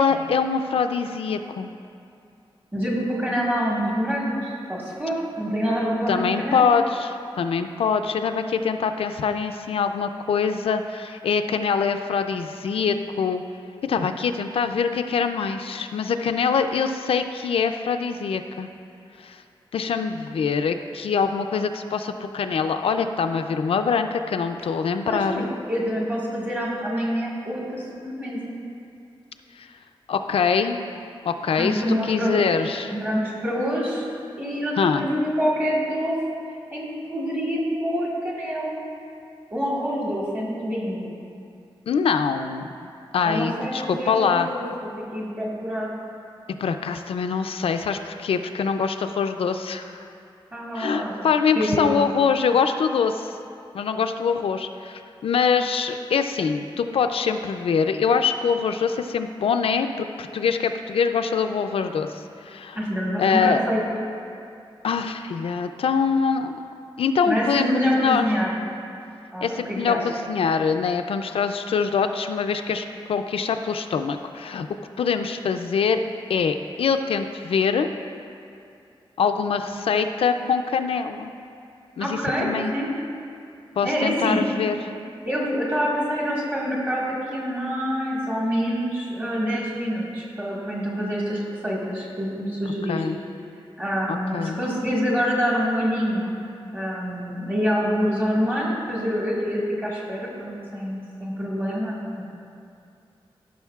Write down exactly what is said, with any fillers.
É um afrodisíaco. Mas eu vou calhar lá uns morangos, só se for, não tem nada a ver. Também podes, também podes. Eu estava aqui a tentar pensar em assim alguma coisa. É a canela é afrodisíaco. Eu estava aqui a tentar ver o que é que era mais. Mas a canela eu sei que é afrodisíaca. Deixa-me ver aqui alguma coisa que se possa pôr canela. Olha que está-me a vir uma branca que eu não me estou a lembrar. Eu também posso fazer amanhã outra sobremesa. Ok. Ok, um se tu quiseres. Morangos para hoje e outra ah. coisa qualquer doce em que poderia pôr canela. Um arroz doce, é muito lindo. Não. Ai, não desculpa lá. E por acaso também não sei. Sabes porquê? Porque eu não gosto de arroz doce. Ah, Faz-me impressão o arroz. Eu gosto do doce, mas não gosto do arroz. Mas é assim, tu podes sempre ver, eu acho que o arroz doce é sempre bom, não é? Porque português que é português gosta do bom arroz doce. Ah, ah filha, então... Então podemos nós... É sempre melhor cozinhar, não é? Para mostrar os teus dotes, uma vez que és conquistar pelo estômago. O que podemos fazer é, eu tento ver alguma receita com canela. Mas okay. isso também posso é, tentar assim. ver. Eu estava a pensar em ir ao supermercado daqui a mais ou menos uh, dez minutos para então fazer estas receitas que me sugeriste. Okay. Uh, okay. Se conseguires agora dar um olhinho uh, aí alguns online, depois eu, eu ia ficar à espera, sem, sem problema.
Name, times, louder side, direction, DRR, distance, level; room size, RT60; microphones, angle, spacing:
voice 1, 0.0-1.7 6.1-13.4 13.9-18.7 19.2-19.4 19.7-25.5 29.6-29.7 30.1-30.8 31.2-32.9 34.8-35.0 41.9-42.7 43.1-44.5 46.6-50.1 50.7-53.3 53.7-62.8 63.2-63.6 64.8-66.6 67.0-68.3 69.4-74.7 75.0-76.0 76.3-77.9 79.2-81.3 82.0-82.7 83.8-84.9 92.9-93.2 94.3-94.6, left 6 dB, 80° left, 7 dB, 0.4 m, -24 dB
voice 2, 2.7-6.7 25.0-28.6 31.6-32.5 32.9-34.0 34.4-36.2 36.7-38.9 39.5-41.1 43.2-44.6 45.1-45.9 50.5-51.1 51.5-52.1 62.7-63.8 67.2-68.5 69.3-70.0 82.0-82.9 83.8-84.4 85.2-93.0 93.8-96.3 96.7-102.2, equal, 20° right, -5 dB, 1.6 m, -26 dB
14.5 x 6.1 x 2.4 m, 2.5 s
wide cardioid pair, 175°, 10 cm